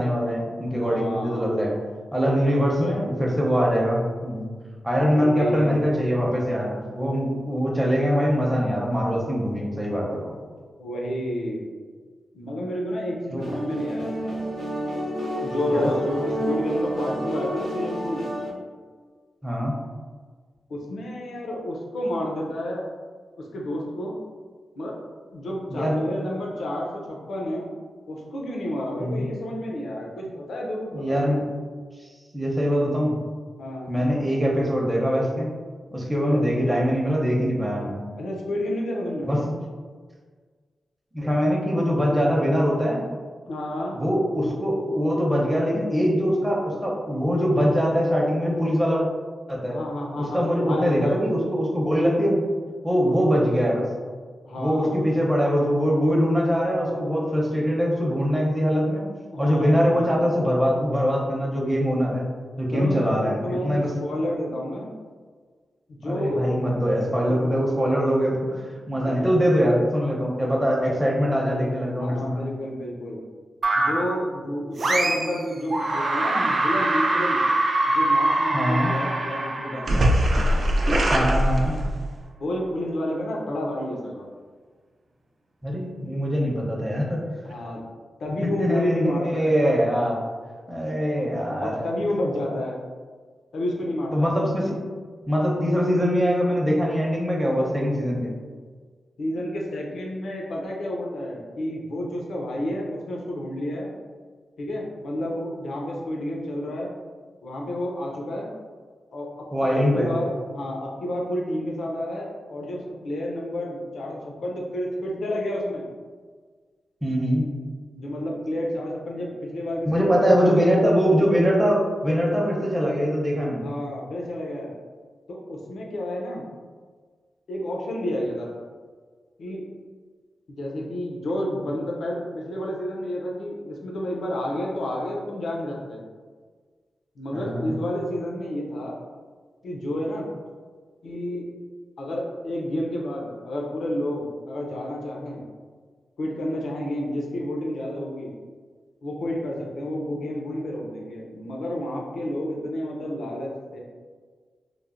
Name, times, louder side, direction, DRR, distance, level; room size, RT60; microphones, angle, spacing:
voice 1, 0.0-1.8 2.1-4.5 4.8-10.4 13.3-13.6 15.7-15.9 19.4-19.7 25.7-26.0 29.0-29.3 30.9-31.5 32.0-33.2 33.9-35.5 35.9-38.0 39.2-39.5 41.1-43.0 43.9-49.0 49.5-49.8 50.2-52.4 52.8-53.9 54.6-59.0 59.4-62.3 62.6-63.9 66.0-68.6 68.9-72.4 78.5-79.0 81.1-81.8 85.6-87.2 88.4-90.2 90.7-91.8 94.1-94.7 95.3-98.4 109.5-110.1 117.0-117.4 119.8-123.7 137.3-137.8, equal, 10° right, -3 dB, 0.6 m, -23 dB
voice 2, 0.8-1.5 2.8-3.0 4.9-5.8 10.8-11.7 12.3-14.4 15.4-18.2 20.7-22.8 23.4-24.2 24.8-25.0 25.3-27.7 28.1-31.4 33.6-33.9 36.3-36.5 38.2-39.3 43.5-44.0 49.7-51.4 54.4-55.0 59.3-60.0 62.7-64.9 65.9-66.4 66.9-67.6 69.0-69.3 72.0-73.2 73.7-77.4 77.9-80.1 82.4-84.3 87.4-87.9 88.2-89.6 91.6-92.8 93.5-94.4 99.2-103.9 104.6-106.9 107.4-108.5 109.1-115.9 117.9-120.8 123.6-124.7 125.3-126.4 127.5-128.5 129.4-129.6 130.6-136.0 137.2-139.0 139.6-140.3 141.0-141.4 142.0-145.4 146.2-148.3 149.0-153.8, left 1 dB, 85° left, -1 dB, 0.5 m, -30 dB
sound 1, 13.4-18.5, equal, 85° right, 0.7 m, -29 dB
sound 2, 73.6-74.2 74.8-75.4 75.7-82.2, right 1 dB, 55° right, 0.3 m, -22 dB
3.1 x 2.1 x 2.4 m, 1.5 s
cardioid pair, 85°, 0 cm